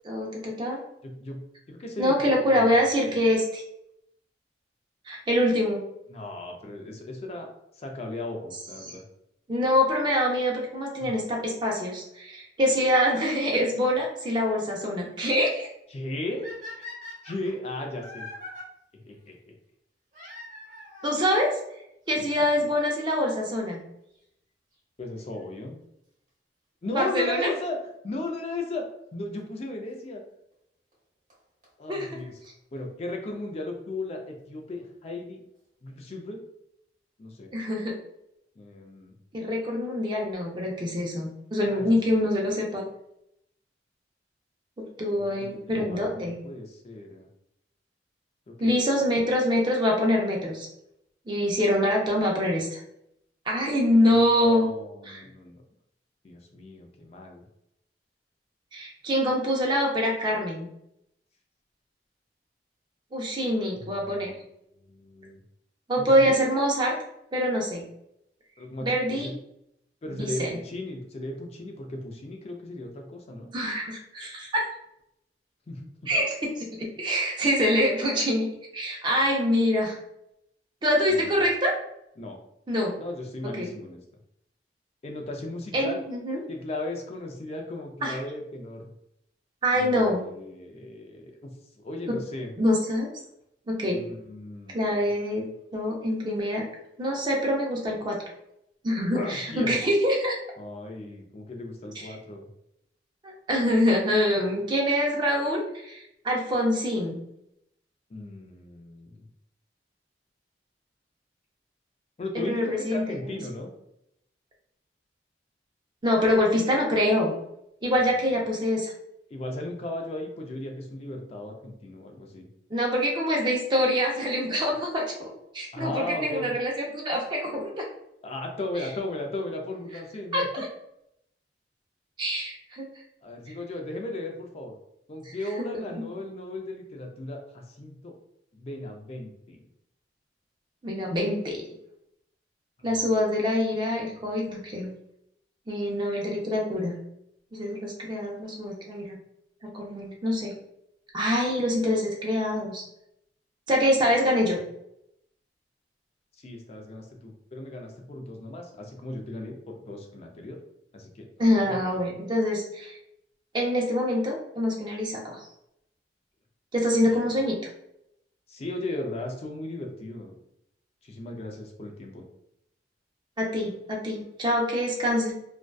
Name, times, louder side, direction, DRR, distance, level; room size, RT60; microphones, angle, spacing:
voice 1, 0.0-0.8 2.0-3.6 5.1-5.8 9.5-15.7 21.0-21.5 22.1-23.8 26.9-27.5 31.9-32.1 37.5-37.9 39.3-42.8 44.8-46.4 48.6-50.7 51.3-52.8 53.5-54.7 55.1-55.2 58.7-60.7 63.1-64.3 65.9-66.9 67.3-67.8 68.8-69.3 70.1-70.5 73.5-74.7 76.1-78.5 78.7-80.0 80.8-81.7 82.7-82.9 83.6-83.7 85.7-86.4 88.0-88.2 89.6-90.2 92.1-92.2 92.6-93.1 93.7-94.0 94.7-95.4 95.7-96.6 97.0-98.2 98.8-100.4 103.2-107.2 112.3-113.0 113.3-113.4 116.0-117.3 117.8-118.9 122.7-125.3 125.5-127.8 130.3-130.7 132.2-132.9 135.3-135.4 140.8-141.6 142.8-144.9 145.7-146.9 147.5-149.2 149.6-150.5 151.1-152.8 153.7-154.6 161.4-163.0 163.5-165.4 166.7-167.6 173.4-175.3, equal, 25° right, -1 dB, 0.5 m, -25 dB
voice 2, 1.0-2.2 2.5-3.2 6.1-7.5 7.8-9.0 11.0-11.1 15.9-16.5 16.8-16.9 17.2-18.3 19.1-19.4 22.2-22.7 25.0-25.8 26.8-27.8 28.0-28.9 29.1-30.2 31.8-32.4 32.7-35.4 35.8-36.4 37.2-37.5 38.6-39.1 41.6-41.9 45.2-47.2 48.5-48.8 54.0-55.6 56.2-57.4 63.8-64.3 64.8-65.4 66.0-66.4 68.6-69.3 70.0-73.5 75.7-76.1 81.1-81.4 82.2-82.4 83.0-84.0 85.0-86.0 86.5-88.9 89.7-92.5 93.9-95.0 99.1-99.8 100.6-102.5 108.1-109.3 112.2-113.7 118.0-118.3 119.3-122.5 125.7-126.5 128.2-130.6 133.2-134.7 135.1-138.1 138.5-139.7 144.2-144.3 154.0-154.2 156.4-160.6 160.9-162.1 167.0-167.3 168.5-170.4 171.0-172.2, left 2 dB, 35° left, 2 dB, 0.4 m, -36 dB
sound 1, 16.4-18.6 20.1-21.2 22.1-22.2 22.9-23.0 23.2-23.3 25.2-25.4 28.2-28.3 29.4-29.5 30.9-31.0 31.3-31.4 31.6-31.7 31.9-32.0 32.2-32.3 32.4-32.5 32.8-32.9, left 2 dB, 45° right, 0.9 m, -42 dB
2.5 x 2.2 x 2.2 m, 0.79 s
head